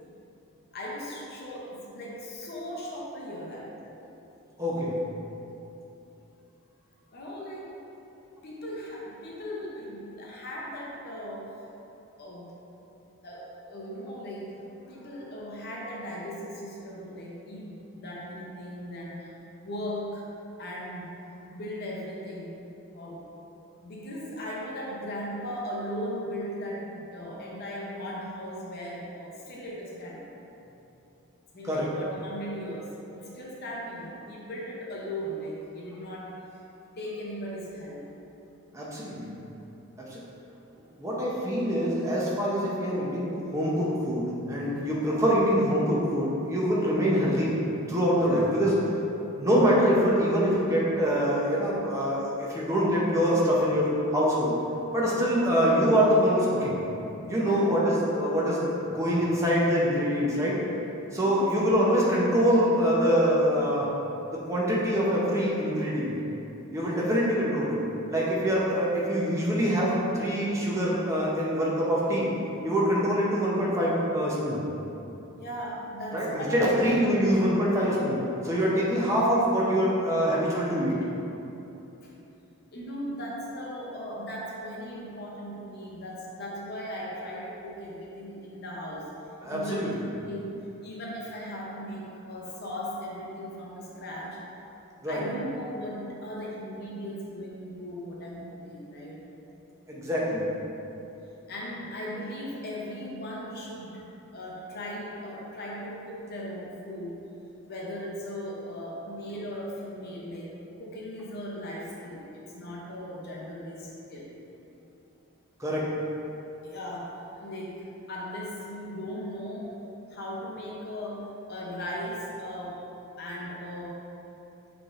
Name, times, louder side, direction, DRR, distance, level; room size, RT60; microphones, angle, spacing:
voice 1, 0.7-3.7 7.1-7.8 8.4-11.7 12.2-12.5 13.2-20.3 20.6-21.2 21.5-22.5 22.9-23.2 23.8-30.3 31.5-36.3 37.0-38.1 44.9-45.2 48.2-48.5 57.4-57.7 61.2-62.0 66.8-67.1 68.7-68.9 75.4-77.4 78.9-79.1 82.0-82.1 82.7-89.1 89.5-90.5 90.8-94.4 95.1-99.2 101.5-104.1 104.3-107.2 107.7-110.5 110.8-114.3 116.6-119.8 120.1-122.8 123.2-124.0, equal, 45° left, -4 dB, 0.7 m, -38 dB
voice 2, 4.6-5.0 31.6-31.9 38.7-39.3 40.0-40.2 41.0-47.5 47.9-48.7 49.4-54.6 54.9-56.8 57.3-60.6 61.1-63.9 64.3-66.2 66.7-67.8 68.1-72.3 72.6-74.6 76.1-81.0 89.4-89.9 95.0-95.3 99.9-100.5 115.6-115.9, equal, 15° right, -6 dB, 0.6 m, -25 dB
6.3 x 3.3 x 2.5 m, 3.0 s
head